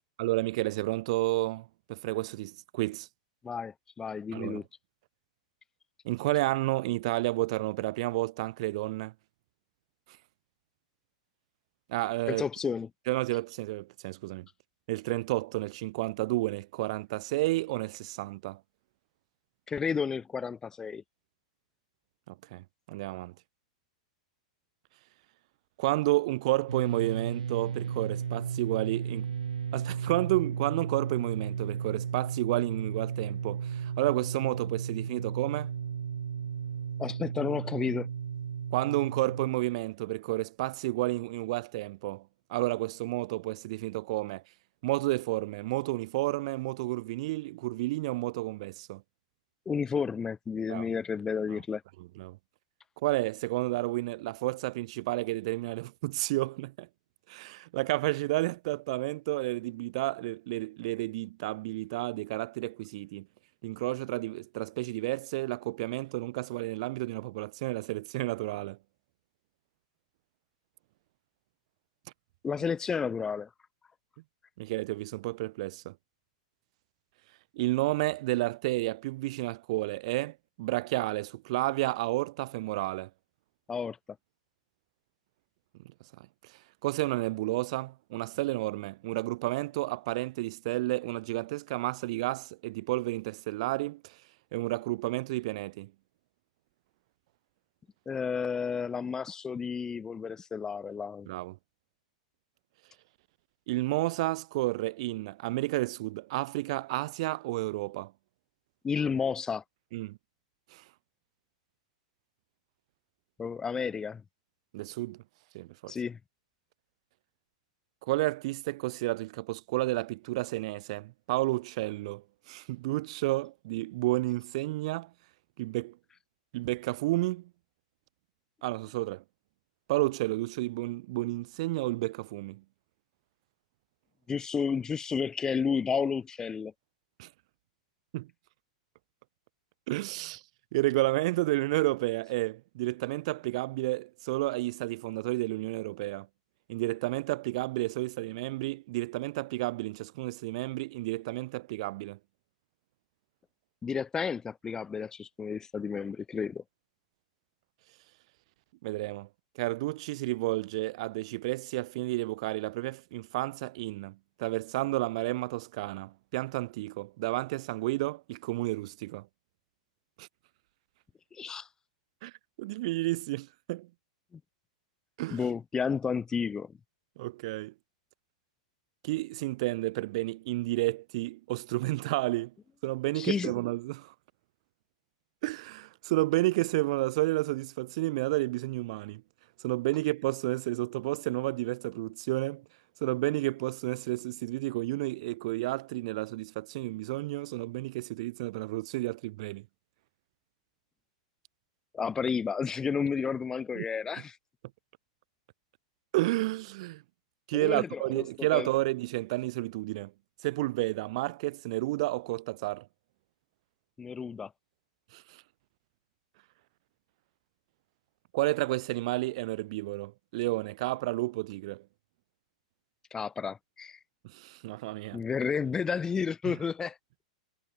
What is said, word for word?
Allora, Michele, sei pronto per fare questo tis- quiz? Vai, vai, dimmi Allora, tutto. in quale anno in Italia votarono per la prima volta anche le donne? Ah, Senza eh, opzioni. no, ti do le opzioni, ti do le opzioni, scusami. Nel trentotto, nel cinquantadue, nel quarantasei o nel sessanta? Credo nel quarantasei. Ok, andiamo avanti. Quando un corpo in movimento percorre spazi uguali in... Aspetta, quando un, quando un corpo in movimento percorre spazi uguali in ugual tempo, allora questo moto può essere definito come? Aspetta, non ho capito. Quando un corpo in movimento percorre spazi uguali in, in ugual tempo, allora questo moto può essere definito come moto deforme, moto uniforme, moto curvinil- curvilineo o moto convesso. Uniforme, mi mi Bravo, verrebbe da bravo, dirle. bravo, bravo. Qual è, secondo Darwin, la forza principale che determina l'evoluzione? La capacità di adattamento, l'ereditabilità le- le- l'ereditabilità dei caratteri acquisiti, l'incrocio tra, di- tra specie diverse, l'accoppiamento non casuale nell'ambito di una popolazione e la selezione naturale. La selezione naturale. Michele, ti ho visto un po' perplesso. Il nome dell'arteria più vicina al cuore è brachiale, succlavia, aorta, femorale. Aorta. Già sai. Cos'è una nebulosa? Una stella enorme, un raggruppamento apparente di stelle, una gigantesca massa di gas e di polveri interstellari e un raggruppamento di pianeti. Eh, l'ammasso di polvere stellare. La... Bravo. Il Mosa scorre in America del Sud, Africa, Asia o Europa? Il Mosa. Mm, Oh, America. Del Sud? Sì, per forza. Sì. Quale artista è considerato il caposcuola della pittura senese? Paolo Uccello, Duccio di Buoninsegna, il, Bec- il Beccafumi? Ah, no, sono solo tre. Paolo Uccello, Duccio di Buon- Buoninsegna o il Beccafumi? Giusto, giusto perché è lui, Paolo Uccello. Il regolamento dell'Unione Europea è direttamente applicabile solo agli stati fondatori dell'Unione Europea, indirettamente applicabile solo agli stati membri, direttamente applicabile in ciascuno degli stati membri, indirettamente applicabile. Direttamente applicabile a ciascuno degli Stati membri, credo. Vedremo. Carducci si rivolge a dei cipressi al fine di rievocare la propria f- infanzia in Traversando la Maremma Toscana, Pianto Antico, davanti a San Guido, il comune rustico. Difficilissimo. Boh, pianto antico. Ok. Chi si intende per beni indiretti o strumentali? Sono beni che Chi... si- servono da... Sono beni che servono da soli alla soddisfazione immediata dei bisogni umani. Sono beni che possono essere sottoposti a nuova e diversa produzione. Sono beni che possono essere sostituiti con gli uni e con gli altri nella soddisfazione di un bisogno. Sono beni che si utilizzano per la produzione di altri beni. Ah, prima, che non mi ricordo manco che era. Chi Ma è dove l'hai trovato l'autore chi sto è pezzo? l'autore di Cent'anni di solitudine? Sepulveda, Marquez, Neruda o Cortázar? Neruda. Quale tra questi animali è un erbivoro? Leone, capra, lupo, tigre. Capra. Mamma mia. Mi verrebbe da dirle.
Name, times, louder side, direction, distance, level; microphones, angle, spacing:
voice 1, 0.2-3.1 4.3-4.6 6.0-9.1 11.9-12.4 13.1-14.5 14.9-18.6 22.3-23.3 25.8-29.3 29.7-35.7 38.7-44.4 44.8-49.0 50.7-50.9 52.0-52.4 53.0-56.9 57.3-63.3 63.6-68.8 74.6-75.9 77.5-83.1 86.8-94.2 94.5-95.9 101.3-101.6 103.7-108.1 109.9-110.2 110.7-110.8 114.7-115.2 115.5-115.9 118.0-125.1 125.6-126.0 126.5-127.5 128.6-129.2 129.9-132.6 137.2-137.3 138.1-138.3 139.9-140.4 140.7-146.3 146.7-152.2 158.8-159.3 159.6-169.3 170.2-170.3 172.2-172.3 172.6-173.9 175.2-175.4 177.2-177.7 179.0-182.5 182.8-184.1 185.4-189.2 189.6-192.6 193.0-199.6 203.7-203.8 206.1-207.0 207.5-210.1 210.4-212.9 215.1-215.4 218.3-221.8 224.2-225.2, right 19 dB, 55° right, 1.1 m, -31 dB
voice 2, 3.4-4.6 12.3-12.9 19.7-21.0 37.0-38.1 49.7-51.8 72.4-73.5 83.7-84.0 98.1-101.3 108.8-109.6 113.4-114.2 115.9-116.2 134.3-136.7 153.8-156.6 171.3-171.7 175.3-176.7 183.1-183.5 201.9-204.4 207.5-208.2 208.5-208.7 214.0-214.5 223.1-224.0 225.1-227.0, left 6 dB, 15° left, 1.1 m, -31 dB
sound 1, 26.7-39.5, right 7 dB, 90° right, 1.0 m, -34 dB
hypercardioid pair, 120°, 4 cm